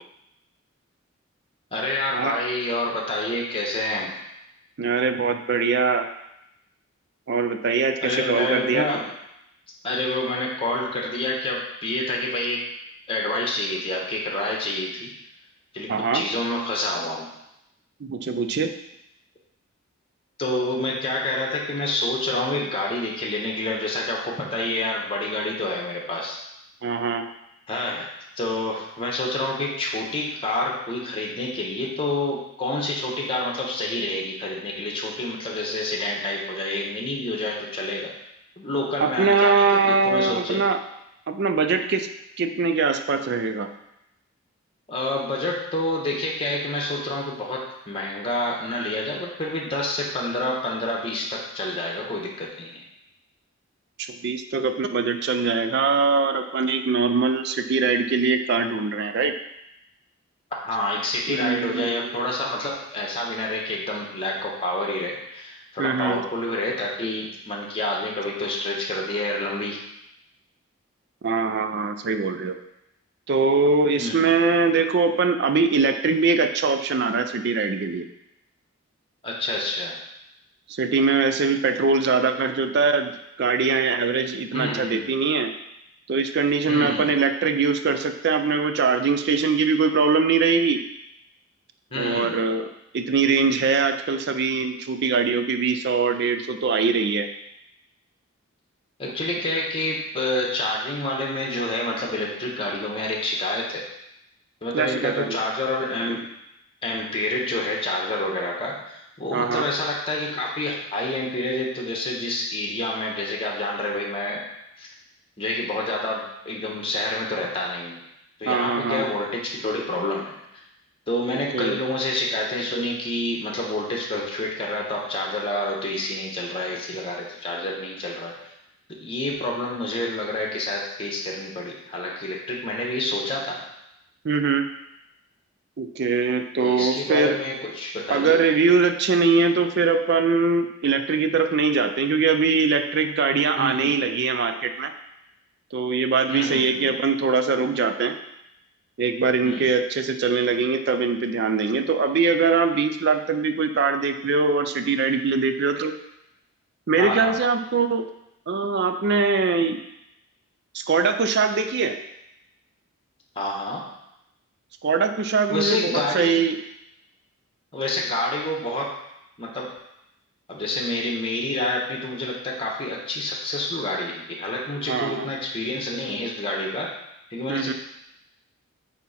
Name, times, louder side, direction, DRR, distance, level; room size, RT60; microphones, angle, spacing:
voice 1, 1.7-4.1 8.0-9.0 9.8-12.6 13.1-15.1 15.7-17.3 20.4-26.4 27.7-28.1 28.4-38.1 38.6-40.6 44.9-52.8 60.5-69.8 74.0-74.3 79.2-80.0 84.5-85.1 86.7-87.1 91.9-92.4 99.0-103.8 104.6-106.2 106.8-114.4 114.8-114.9 115.4-118.0 118.4-120.4 121.1-128.3 129.0-133.6 136.6-138.4 143.6-144.0 146.3-146.9 149.4-149.7 157.0-157.4 163.4-163.9 165.5-166.4 167.7-168.9 169.4-169.7 170.5-176.9 177.3-177.7, left 1 dB, 25° left, -1 dB, 1.1 m, -28 dB
voice 2, 4.8-6.1 7.3-8.9 15.9-16.2 18.0-18.7 26.8-27.2 39.0-40.8 41.3-42.1 42.4-43.7 54.0-59.3 61.3-62.2 65.8-66.2 71.2-72.6 73.3-78.1 80.7-85.5 86.1-90.8 92.0-97.3 104.7-105.4 109.3-109.6 118.5-119.1 121.3-121.8 134.2-134.7 135.8-137.4 138.1-144.9 145.7-148.2 149.0-155.9 156.9-158.0 158.5-159.8 160.7-162.0 164.8-166.6 174.9-175.3 177.5-177.7, right 4 dB, 55° right, 8 dB, 0.5 m, -22 dB
8.4 x 2.9 x 4.2 m, 0.82 s
head